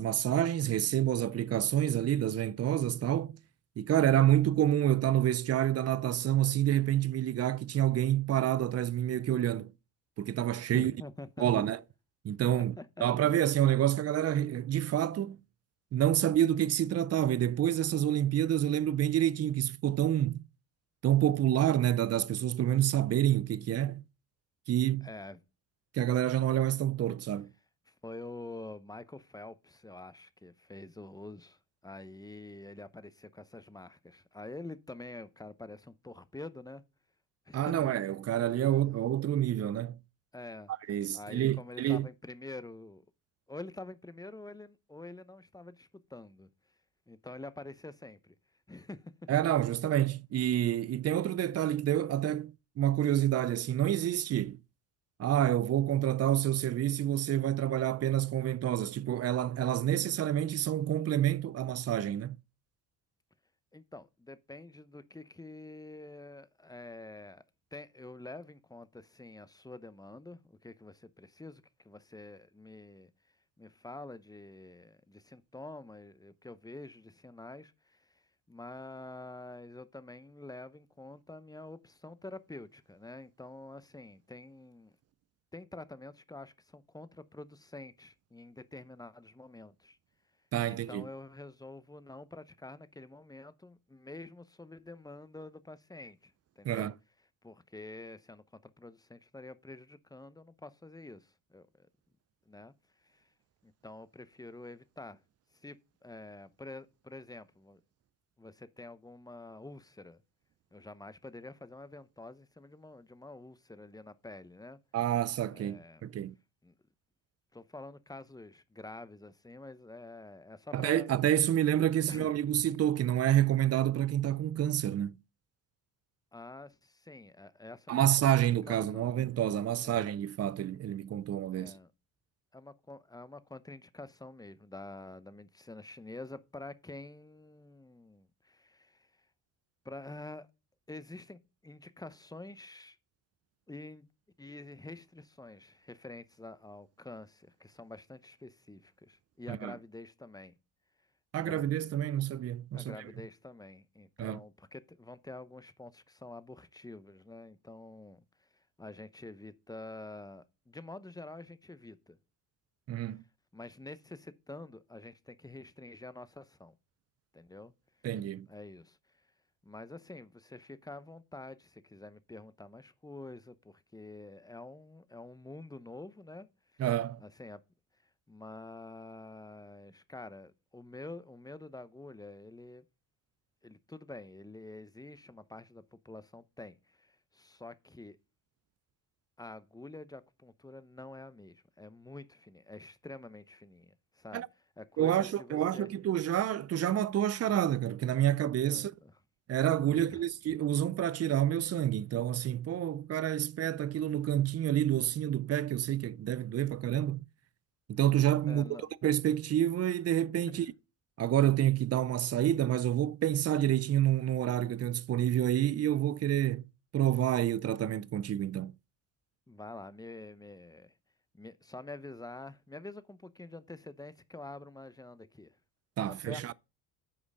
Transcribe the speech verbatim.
massagens, recebo as aplicações ali das ventosas, tal. E, cara, era muito comum eu estar no vestiário da natação, assim, de repente me ligar que tinha alguém parado atrás de mim meio que olhando, porque tava cheio de bola, né? Então, dá para ver, assim, é um negócio que a galera, de fato, não sabia do que que se tratava. E depois dessas Olimpíadas, eu lembro bem direitinho que isso ficou tão, tão popular, né, da- das pessoas pelo menos saberem o que que é, que, É, que a galera já não olha mais tão torto, sabe? foi o Michael Phelps, eu acho, que fez o uso. Aí ele aparecia com essas marcas. Aí ele também, o cara parece um torpedo, né? Ah, não, é, o cara ali é o- é outro nível, né? É. Mas Aí, ele, como ele estava ele, em primeiro, ou ele estava em primeiro ou ele, ou ele não estava disputando. Então ele aparecia sempre. é, não, justamente. E, e tem outro detalhe que deu até uma curiosidade, assim, não existe. Ah, eu vou contratar o seu serviço e você vai trabalhar apenas com ventosas. Tipo, ela, elas necessariamente são um complemento à massagem, né? Então, depende do que que é, tem- eu levo em conta, sim, a sua demanda, o que que você precisa, o que que você me, me fala de, de sintomas, o que eu vejo de sinais, mas eu também levo em conta a minha opção terapêutica, né? Então, assim, tem, tem tratamentos que eu acho que são contraproducentes em determinados momentos. Tá, Então entendi. eu resolvo não praticar naquele momento, mesmo sob demanda do paciente, entendeu? Aham. Porque sendo contraproducente estaria prejudicando, eu não posso fazer isso, eu- né? Então eu prefiro evitar. Se, é, por, e- por exemplo, você tem alguma úlcera, eu jamais poderia fazer uma ventosa em cima de uma, de uma úlcera ali na pele, né? Ah, saquei, saquei. Estou falando casos graves assim, mas é, é só Até, para até isso me lembra que esse meu amigo citou que não é recomendado para quem tá com câncer, né? Ah, sim, é- essa A é uma massagem, no caso, não a contraindicação. ventosa, a massagem, de fato, ele, ele me contou uma vez. É uma, co- é uma contraindicação mesmo da, da medicina chinesa para quem. Pra, existem indicações e, e restrições referentes a- ao câncer, que são bastante específicas, e a Aham. gravidez também, A né? gravidez também, não sabia, não A sabia mesmo. gravidez também. Aham. Então, porque te- vão ter alguns pontos que são abortivos, né? Então, a gente evita. De modo geral, a gente evita. Uhum. Mas necessitando, a gente tem que restringir a nossa ação. Entendeu? Entendi. É isso. Mas assim, você fica à vontade se quiser me perguntar mais coisa, porque é um, é um mundo novo, né? Aham. Assim, a- mas, cara, o meu, o medo da agulha, ele Ele, tudo bem, ele existe, uma parte da população tem. Só que a agulha de acupuntura não é a mesma. É muito fininha, é extremamente fininha, sabe? É Eu coisa acho, de eu acho você. que tu já, tu já matou a charada, cara, porque na minha cabeça era a agulha que eles ti- usam para tirar o meu sangue. Então, assim, pô, o cara espeta aquilo no cantinho ali do ossinho do pé, que eu sei que deve doer pra caramba. Então, tu já É, mudou não, toda a perspectiva e, de repente, agora eu tenho que dar uma saída, mas eu vou pensar direitinho no, no horário que eu tenho disponível aí e eu vou querer provar aí o tratamento contigo, então. vai lá, me, me- me- só me avisar. Me avisa com um pouquinho de antecedência que eu abro uma agenda aqui. Tá, Tá certo? fechado.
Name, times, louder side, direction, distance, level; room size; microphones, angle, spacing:
voice 1, 0.0-3.4 3.8-9.7 10.2-10.9 11.4-11.8 12.2-12.7 13.0-15.4 15.9-20.4 21.0-24.0 24.7-25.1 25.9-27.5 37.5-40.0 40.9-42.1 49.3-54.6 55.2-62.4 90.5-91.0 96.6-96.9 114.9-116.3 120.7-125.2 127.9-131.7 149.5-149.8 151.3-153.1 154.2-154.4 162.9-163.2 168.0-168.5 176.8-177.2 194.3-194.5 195.0-198.9 199.5-207.2 207.9-208.8 209.0-210.7 211.2-216.7 216.9-218.7 226.0-226.5, right 11 dB, 40° right, 0.5 m, -28 dB
voice 2, 10.7-11.5 12.8-13.1 25.0-25.4 27.9-36.8 37.5-37.7 38.7-38.8 40.3-40.7 41.1-43.0 43.5-46.5 47.1-48.3 48.7-49.1 63.7-67.4 67.7-73.1 73.6-78.2 78.5-84.9 85.5-90.0 90.6-96.9 97.4-101.9 102.5-102.7 103.0-103.3 103.6-105.2 105.5-105.8 106.0-107.8 108.4-110.2 110.7-114.8 115.5-116.0 116.6-116.7 117.5-121.1 122.1-122.3 126.3-128.1 128.4-129.2 129.8-130.0 131.5-131.9 132.5-139.1 139.8-140.5 140.9-143.0 143.7-144.1 144.4-150.5 151.4-151.7 152.7-158.5 158.8-162.2 163.5-166.7 167.3-167.7 168.5-169.0 169.6-176.8 177.2-177.6 178.3-182.8 183.6-188.2 189.4-194.5 194.8-195.9 198.7-199.1 199.9-200.2 208.5-208.9 210.5-210.6 219.5-220.9 221.3-225.6 226.1-226.5, left 2 dB, 10° left, 0.8 m, -47 dB
8.5 x 5.0 x 5.4 m
supercardioid pair, 65°, 42 cm